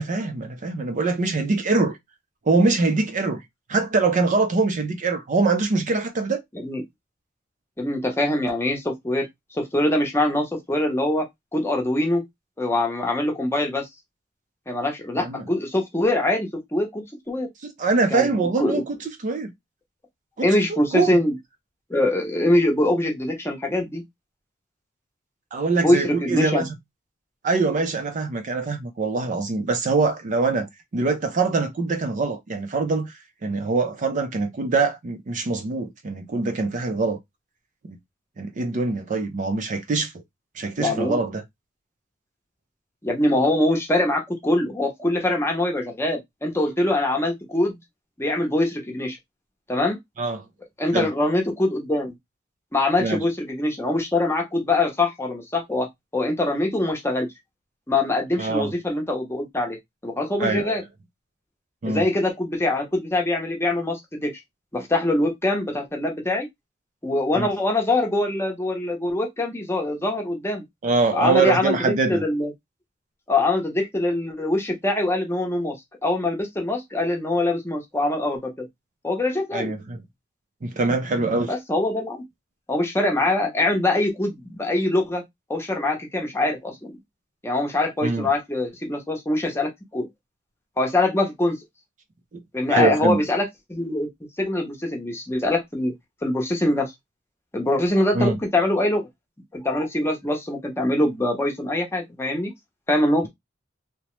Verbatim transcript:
فاهم انا فاهم انا بقول لك مش هيديك ايرور، هو مش هيديك ايرور حتى لو كان غلط، هو مش هيديك ايرور، هو ما عندوش مشكله حتى في ده. يا ابني يا ابني انت فاهم يعني ايه سوفت وير؟ سوفت وير ده مش معنى ان هو سوفت وير اللي هو كود اردوينو وعامل له كومبايل بس، هي مالهاش، لا كود سوفت وير عادي، سوفت وير كود سوفت وير. انا فاهم يعني والله هو كود سوفت وير، ايمج بروسيسنج، ايمج اوبجكت ديتكشن، الحاجات دي. اقول لك زي مثلا ايوه ماشي انا فاهمك انا فاهمك والله العظيم، بس هو لو انا دلوقتي فرضا الكود ده كان غلط، يعني فرضا يعني هو فرضا كان الكود ده مش مظبوط، يعني الكود ده كان فيه حاجه غلط، يعني ايه الدنيا؟ طيب ما هو مش هيكتشفه مش هيكتشف الغلط ده يا ابني، ما هو مش فارق معاه الكود كله، هو في كل فارق معاه ان هو يبقى شغال. انت قلت له انا عملت كود بيعمل فويس ريكوجنيشن، تمام؟ اه انت رنيت الكود قدامه ما عملش فويس ريكوجنيشن، هو مش فارق معاه الكود بقى صح ولا مش صح، هو هو انت رنيته وما اشتغلش، ما ما قدمش آه. الوظيفه اللي انت قلت عليها، يبقى خلاص هو مش شغال. زي كده الكود بتاعي، الكود بتاعي بيعمل ايه؟ بيعمل ماسك ديتكشن، بفتح له الويب كام بتاعت اللاب بتاعي وانا م. وانا ظاهر جوه ال جوه ال جوه الويب كام دي، ظاهر قدامه. اه عمل ايه؟ عمل ديتكت لل اه عمل ديتكت للوش بتاعي وقال ان هو نو ماسك، اول ما لبست الماسك قال ان هو لابس ماسك وعمل اوردر كده، هو كده شايف. ايوه تمام حلو قوي. بس هو ده اللي هو مش فارق معاه، اعمل بقى اي كود باي لغه، هو مش فارق معاه كده، مش عارف اصلا، يعني هو مش عارف بايثون وعارف سي بلس بلس، ومش هيسالك في الكود، هو هيسالك بقى في الكونسبت، لان هو بيسالك في السيجنال بروسيسنج، بيسالك في في البروسيسنج نفسه. البروسيسنج ده انت ممكن تعمله باي لغه، ممكن تعمله سي بلس بلس، ممكن تعمله ببايثون، اي حاجه، فاهمني؟ فاهم النقطه؟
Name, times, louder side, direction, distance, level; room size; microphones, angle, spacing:
voice 1, 0.0-2.0 2.5-3.4 3.7-6.4 15.2-15.4 17.6-19.5 20.4-21.2 25.5-26.7 27.4-33.1 33.4-37.2 37.9-38.0 38.4-40.1 40.6-41.4 50.2-50.4 50.9-51.1 53.0-53.2 58.4-58.7 60.4-60.8 61.8-62.1 67.4-67.5 70.8-72.2 79.5-80.0 80.6-81.5 88.0-88.3 92.7-93.2 98.1-98.4, right 3 dB, 40° right, 0.4 m, -23 dB
voice 2, 7.8-11.3 11.5-12.2 12.6-13.9 14.7-17.5 18.1-18.3 18.6-18.8 20.4-21.3 21.9-24.0 25.8-26.7 40.8-41.2 43.0-47.8 48.2-49.2 49.7-50.0 50.8-52.1 52.7-55.9 56.1-57.3 57.9-59.8 60.0-60.8 61.9-64.4 64.7-66.5 67.0-70.6 71.1-72.5 73.3-75.8 76.0-78.7 79.0-79.7 81.5-82.2 82.7-85.2 85.5-86.9 87.4-90.1 90.8-91.6 92.5-94.1 94.4-95.9 96.2-96.9 97.5-99.0 99.5-102.5 102.9-103.3, left 1 dB, 15° left, 0.7 m, -23 dB
2.9 x 2.0 x 3.1 m
head